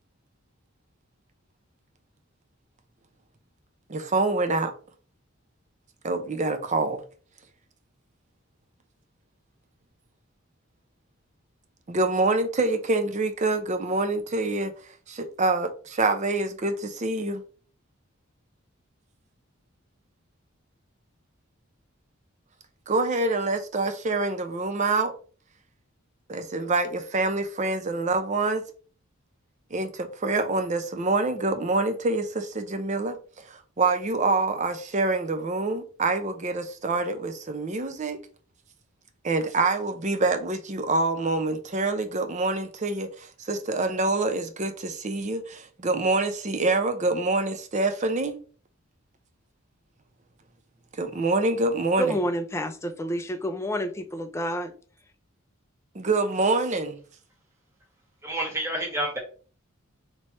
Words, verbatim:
Your phone went out. Oh, you got a call. Good morning to you, Kendrika. Good morning to you, uh, Chavez. It's good to see you. Go ahead and let's start sharing the room out. Let's invite your family, friends, and loved ones into prayer on this morning. Good morning to you, Sister Jamila. While you all are sharing the room, I will get us started with some music, and I will be back with you all momentarily. Good morning to you, Sister Anola. It's good to see you. Good morning, Sierra. Good morning, Stephanie. Good morning, good morning. Good morning, Pastor Felicia. Good morning, people of God. Good morning. Good morning. Can y'all hear me? I'm back.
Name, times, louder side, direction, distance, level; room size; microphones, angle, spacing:
voice 1, 3.9-4.7 6.0-7.0 11.9-17.4 22.9-25.2 26.3-28.7 29.7-38.2 39.2-48.4 50.9-52.2 55.9-57.0, right 3 dB, 35° right, 0.6 m, -26 dB
voice 2, 52.0-54.7, equal, 15° left, 0.4 m, -29 dB
voice 3, 58.2-59.2, right 1 dB, 15° right, 1.3 m, -29 dB
3.3 x 3.0 x 4.3 m
head